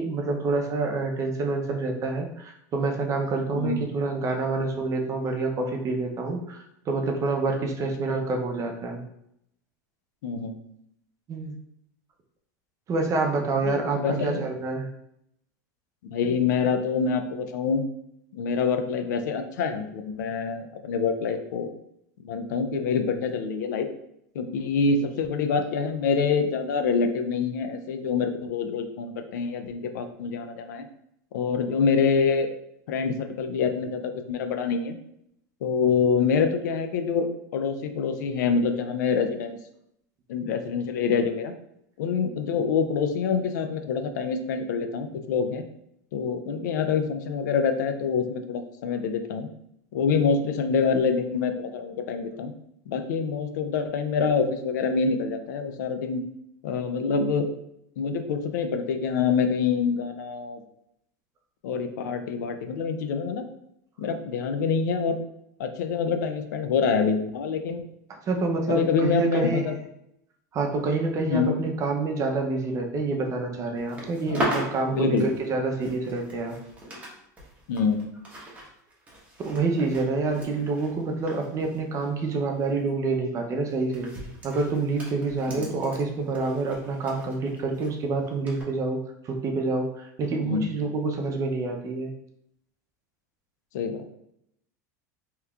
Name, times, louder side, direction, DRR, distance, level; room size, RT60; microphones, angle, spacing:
voice 1, 0.0-9.0 11.3-11.5 12.9-14.9 68.2-69.8 70.5-76.6 79.4-84.1 84.4-92.1, right 3 dB, 35° right, 3 dB, 0.6 m, -27 dB
voice 2, 3.5-3.9 10.2-10.6 13.7-14.4 16.0-17.8 18.3-21.7 22.2-23.9 24.3-30.9 31.3-32.5 32.9-34.9 35.6-39.6 40.3-41.5 42.0-45.6 46.1-49.5 49.9-52.5 52.9-56.2 56.6-57.5 58.0-60.6 61.6-63.4 64.0-65.2 65.6-67.8 68.7-69.8 71.3-71.6 74.3-74.5 75.0-75.3 77.7-78.1 85.5-85.7 90.4-90.7 93.7-94.1, left 5 dB, 85° left, 7 dB, 0.4 m, -26 dB
sound 1, 73.8-77.1 77.4-82.3 82.6-82.9 83.7-87.9 88.5-88.6, equal, 15° right, 1.0 m, -38 dB
3.4 x 2.9 x 2.3 m, 0.76 s
supercardioid pair, 115°, 10 cm